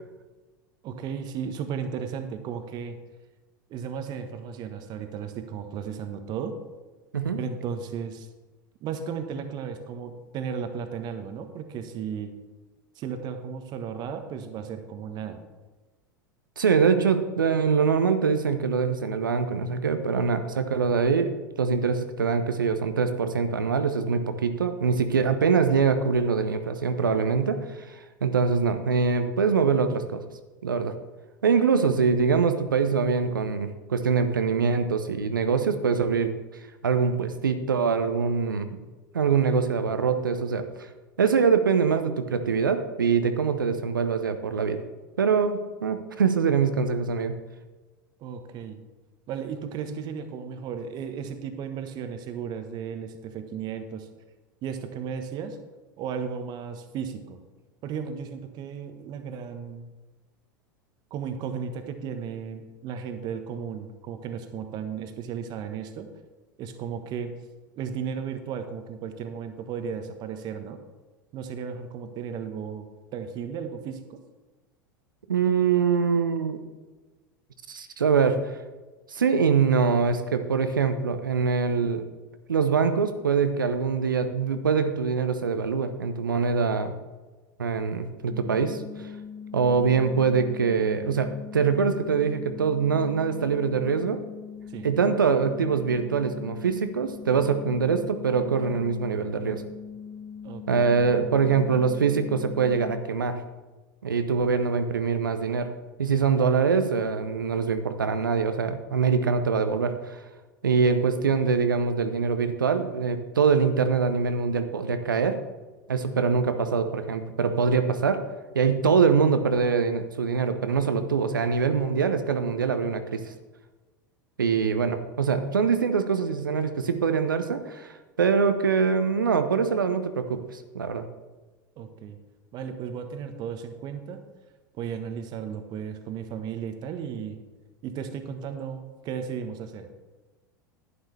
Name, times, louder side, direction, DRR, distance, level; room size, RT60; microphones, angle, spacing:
voice 1, 0.8-3.0 3.7-6.6 7.4-8.3 8.8-12.3 12.9-15.5 48.2-48.8 49.3-54.1 54.6-55.6 56.0-57.4 57.8-59.9 61.1-66.1 66.6-67.3 67.7-70.8 71.3-74.2 94.7-94.9 100.4-100.9 131.8-132.2 132.5-134.2 134.8-137.4 137.8-139.9, right 7 dB, 40° right, 8 dB, 1.2 m, -35 dB
voice 2, 16.6-21.3 21.6-27.6 27.9-28.0 28.2-30.2 30.6-30.9 31.4-36.3 36.8-38.8 39.1-40.6 41.2-44.8 45.2-47.3 75.3-76.6 77.7-78.5 79.1-82.0 82.5-86.9 87.6-88.8 89.5-94.2 94.8-99.6 100.7-103.4 104.0-105.7 106.0-110.2 110.6-115.4 115.9-118.2 118.5-123.2 124.4-127.9 128.2-130.4 130.7-131.0, right 5 dB, 75° right, 9 dB, 0.9 m, -24 dB
sound 1, 88.3-103.0, left 7 dB, 10° left, 1.0 m, -41 dB
11.0 x 11.0 x 3.4 m, 1.2 s
figure-of-eight pair, 85°, 11 cm